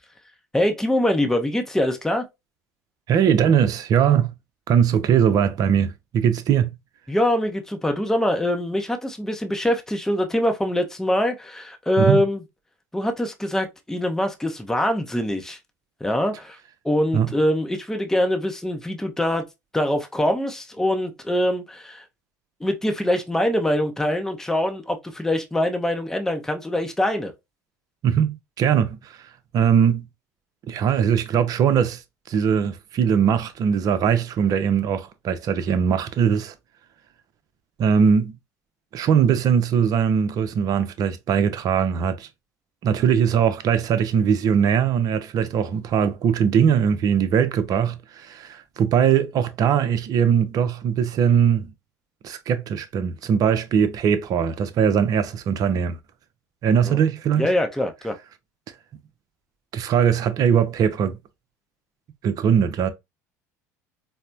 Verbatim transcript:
Hey Timo, mein Lieber, wie geht's dir? Alles klar? Hey Dennis, ja, ganz okay soweit bei mir. Wie geht's dir? Ja, mir geht's super. Du sag mal, ähm, mich hat es ein bisschen beschäftigt, unser Thema vom letzten Mal. Mhm. Ähm, Du hattest gesagt, Elon Musk ist wahnsinnig. Ja. Und Ja. ähm, ich würde gerne wissen, wie du da darauf kommst und ähm, mit dir vielleicht meine Meinung teilen und schauen, ob du vielleicht meine Meinung ändern kannst oder ich deine. Mhm. Gerne. Ähm, ja, also ich glaube schon, dass diese viele Macht und dieser Reichtum, der eben auch gleichzeitig eben Macht ist, ähm, schon ein bisschen zu seinem Größenwahn vielleicht beigetragen hat. Natürlich ist er auch gleichzeitig ein Visionär und er hat vielleicht auch ein paar gute Dinge irgendwie in die Welt gebracht. Wobei auch da ich eben doch ein bisschen skeptisch bin. Zum Beispiel PayPal, das war ja sein erstes Unternehmen. Erinnerst du Mhm. dich Ja, vielleicht? ja, klar, klar. Die Frage ist, hat er überhaupt PayPal gegründet? Da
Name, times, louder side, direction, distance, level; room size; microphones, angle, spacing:
voice 1, 0.5-2.2 7.1-12.4 12.9-15.6 16.0-16.6 16.8-19.4 19.7-22.0 22.6-27.3 56.9-57.0 57.4-58.1, left 1 dB, 5° left, 0.7 m, -23 dB
voice 2, 3.1-4.3 4.7-6.7 12.0-12.2 17.1-17.3 28.0-29.2 29.5-30.1 30.7-32.0 32.3-36.5 37.8-38.4 38.9-42.3 42.8-51.7 52.2-56.0 56.6-57.5 59.7-61.2 62.2-62.9, right 8 dB, 45° right, 0.5 m, -20 dB
4.2 x 2.0 x 2.4 m
hypercardioid pair, 70°, 9 cm